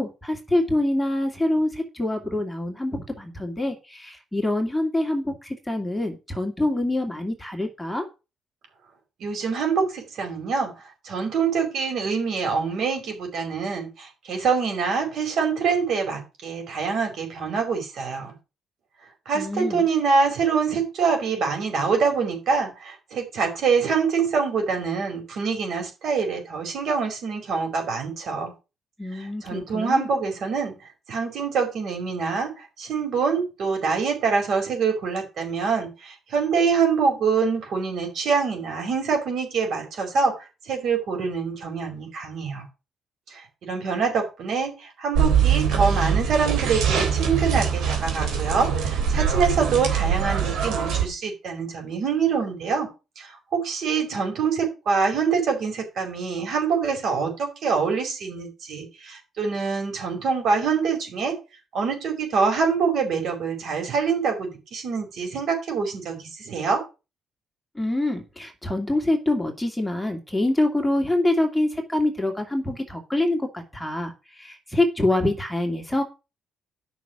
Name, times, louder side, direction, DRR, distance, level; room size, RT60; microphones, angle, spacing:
voice 1, 0.0-8.1 19.3-19.9 29.0-30.1 67.8-76.0, left 1 dB, 5° left, 3 dB, 2.4 m, -25 dB
voice 2, 9.2-10.7 11.0-18.3 19.2-28.5 29.1-30.8 31.1-40.4 40.7-42.7 43.3-52.9 53.2-61.3 61.7-66.8, right 5 dB, 70° right, 3 dB, 5.1 m, -25 dB
sound 1, 45.1-51.0, right 7 dB, 90° right, 3.3 m, -23 dB
10.0 x 6.3 x 6.1 m, 0.29 s
cardioid pair, 90°, 0 cm